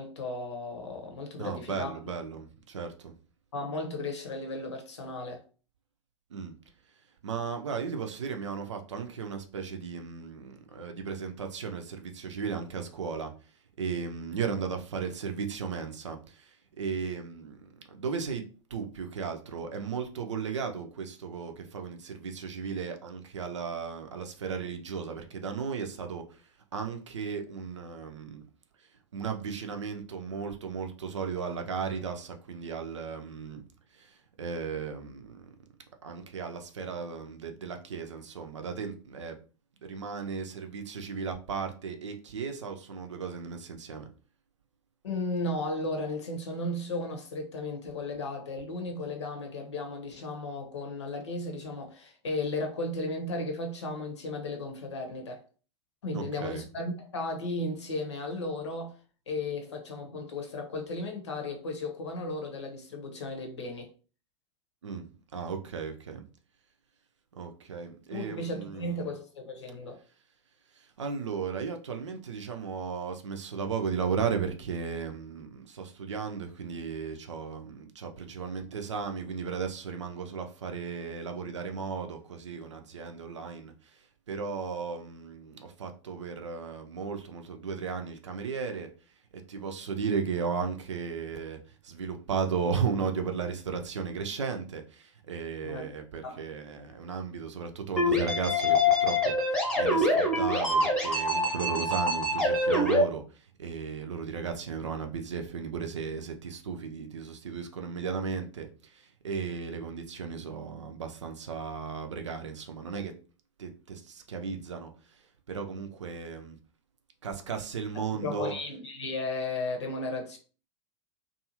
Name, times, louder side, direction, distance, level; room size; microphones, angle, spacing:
voice 1, 0.0-1.9 3.5-5.4 45.0-55.4 56.0-58.9 59.3-63.9 68.1-70.0 95.6-95.8 96.2-96.4 118.2-120.4, left 2 dB, 65° left, 0.9 m, -35 dB
voice 2, 1.3-3.1 6.3-6.5 7.2-13.3 13.8-17.6 17.9-18.4 18.7-26.4 26.7-28.4 29.1-33.6 33.9-35.4 36.0-39.4 39.8-44.1 56.1-56.6 64.8-66.2 67.4-69.1 70.8-84.0 84.3-88.9 89.5-91.6 91.8-113.1 113.6-114.9 115.5-116.6 117.2-118.5, right 6 dB, 70° right, 0.6 m, -35 dB
sound 1, 98.0-103.0, left 2 dB, 5° left, 0.8 m, -25 dB
2.6 x 2.4 x 2.9 m
figure-of-eight pair, 90°, 16 cm